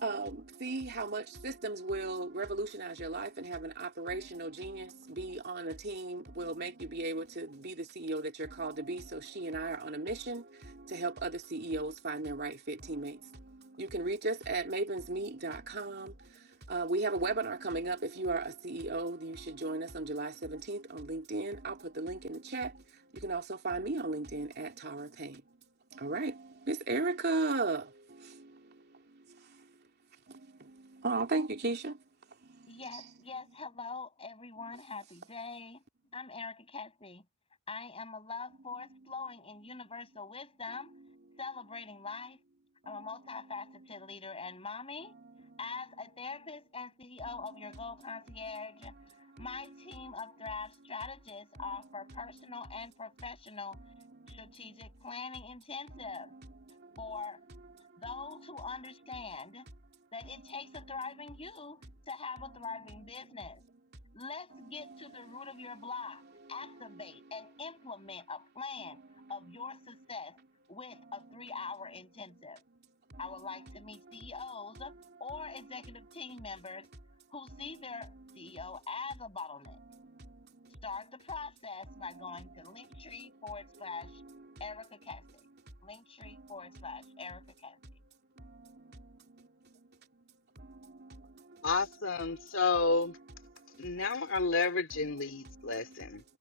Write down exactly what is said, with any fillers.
Um, see how much systems will revolutionize your life, and have an operational genius be on a team will make you be able to be the C E O that you're called to be. So she and I are on a mission to help other C E Os find their right fit teammates. You can reach us at mavens meet dot com. Uh, we have a webinar coming up. If you are a C E O, you should join us on July seventeenth on LinkedIn. I'll put the link in the chat. You can also find me on LinkedIn at Tara Payne. All right, Miss Erica. Oh, thank you, Keisha. Yes, yes. Hello, everyone. Happy day. I'm Erica Cassie. I am a love force flowing in universal wisdom, celebrating life. I'm a multifaceted leader and mommy. As a therapist and C E O of Your Goal Concierge, my team of Thrive strategists offer personal and professional strategic planning intensive for those who understand that it takes a thriving you to have a thriving business. Let's get to the root of your block, activate and implement a plan of your success with a three-hour intensive. I would like to meet C E Os or executive team members who see their C E O as a bottleneck. Start the process by going to Linktree forward slash Erica Cassie. Linktree forward slash Erica Cassie. Awesome. So now our leveraging leads lesson.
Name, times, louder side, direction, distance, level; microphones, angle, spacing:
voice 1, 0.0-4.9 5.2-10.4 10.9-13.1 13.8-16.1 16.7-22.7 23.2-25.3 26.0-26.3 26.7-27.8 31.0-31.9, right 3 dB, 45° right, 3.0 m, -35 dB
voice 2, 32.7-35.8 36.1-37.3 37.7-41.0 41.4-42.4 42.9-45.2 45.6-53.8 54.3-56.3 57.0-57.4 58.0-59.7 60.1-63.6 64.1-69.0 69.3-70.4 70.7-72.6 73.2-74.9 75.2-76.9 77.3-79.8 80.8-84.2 84.6-85.5 85.8-87.8, left 4 dB, 25° left, 7.7 m, -43 dB
voice 3, 91.6-93.2 93.8-96.2, left 3 dB, 60° left, 2.7 m, -31 dB
head